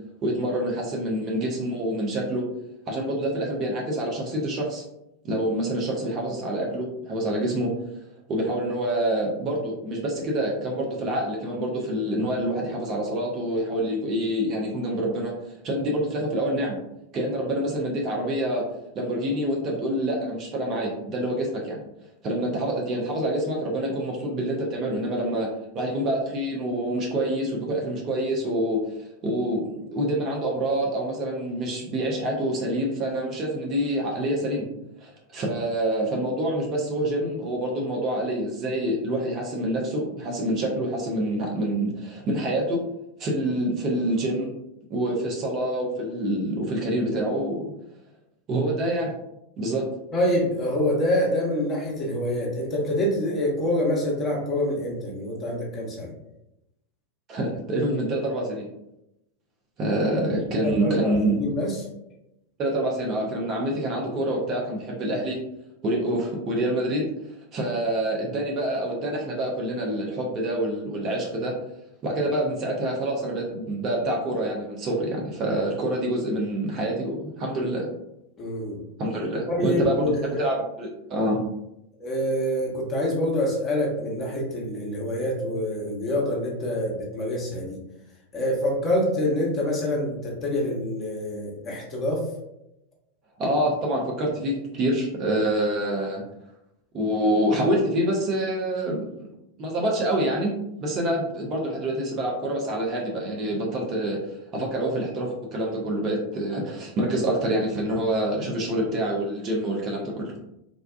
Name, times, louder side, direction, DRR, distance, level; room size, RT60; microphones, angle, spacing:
voice 1, 0.2-2.4 2.9-4.8 5.2-7.7 8.3-15.3 15.6-16.8 17.1-18.6 18.9-21.8 22.2-25.5 25.7-28.8 29.2-34.6 35.0-42.8 43.2-44.5 44.9-47.7 48.5-49.1 49.6-49.9 57.3-58.7 59.8-61.4 62.6-65.4 65.8-67.1 67.5-71.5 72.0-77.9 79.0-81.4 93.4-96.2 96.9-99.3 99.6-100.5 100.8-104.2 104.5-110.3, right 1 dB, 30° right, -2 dB, 0.6 m, -26 dB
voice 2, 50.1-56.1 60.6-61.8 78.4-78.8 79.5-80.4 82.0-87.8 88.3-92.2, left 1 dB, 25° left, -2 dB, 0.9 m, -26 dB
3.6 x 2.2 x 2.3 m, 0.86 s
figure-of-eight pair, 90°, 0 cm